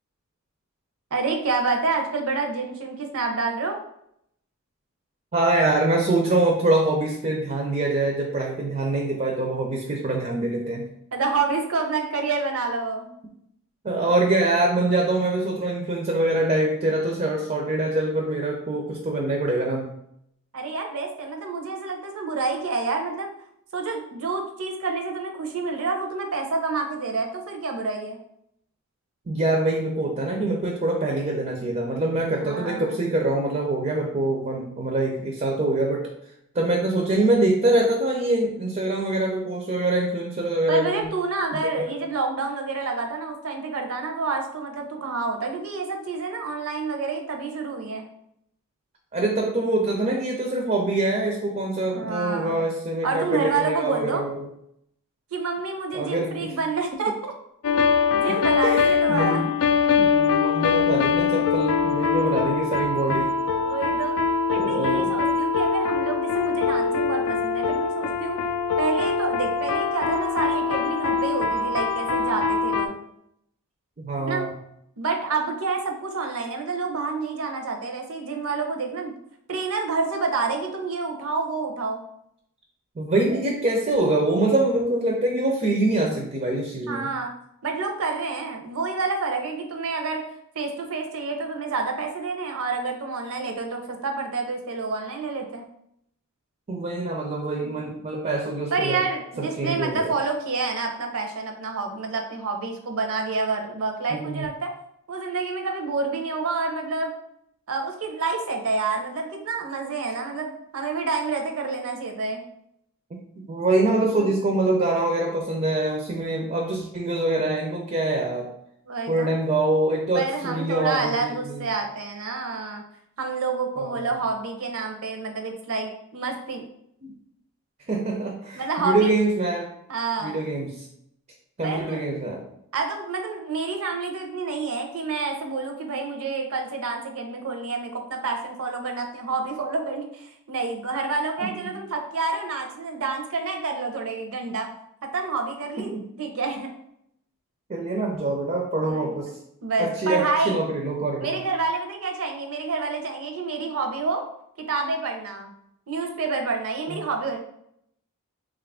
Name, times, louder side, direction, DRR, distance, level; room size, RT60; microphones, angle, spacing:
voice 1, 1.1-3.8 11.1-13.1 20.5-23.3 23.7-28.2 32.4-33.0 40.7-48.1 51.9-52.6 53.0-54.2 55.3-57.3 58.1-59.6 62.8-63.0 63.6-64.1 64.5-68.4 68.8-73.0 74.2-74.5 75.0-79.1 79.5-82.0 86.9-87.3 87.6-90.2 90.5-95.7 97.6-97.8 98.7-104.7 105.1-107.1 107.7-112.4 114.2-114.3 118.9-119.3 120.1-122.8 123.2-126.6 128.5-129.1 129.9-130.4 131.6-132.0 132.7-144.7 145.0-146.7 148.8-149.3 149.6-150.6 151.2-154.2 154.6-155.5 155.9-157.4, right 4 dB, 75° right, 3 dB, 0.6 m, -28 dB
voice 2, 5.3-10.9 13.8-19.9 29.3-36.1 36.5-41.0 41.5-41.9 49.1-54.4 55.9-56.6 58.6-59.5 60.0-63.3 64.6-65.1 74.0-74.5 83.0-87.1 96.7-99.0 99.4-100.1 104.1-104.4 113.4-118.5 119.1-121.7 123.8-124.1 127.0-127.1 127.9-129.7 130.2-130.9 131.6-132.4 141.5-141.7 145.8-146.0 147.7-149.3 149.8-151.4 156.9-157.0, right 2 dB, 30° right, 1 dB, 0.4 m, -24 dB
sound 1, 57.6-72.9, left 5 dB, 80° left, 0.3 m, -23 dB
3.6 x 2.4 x 3.4 m, 0.74 s
head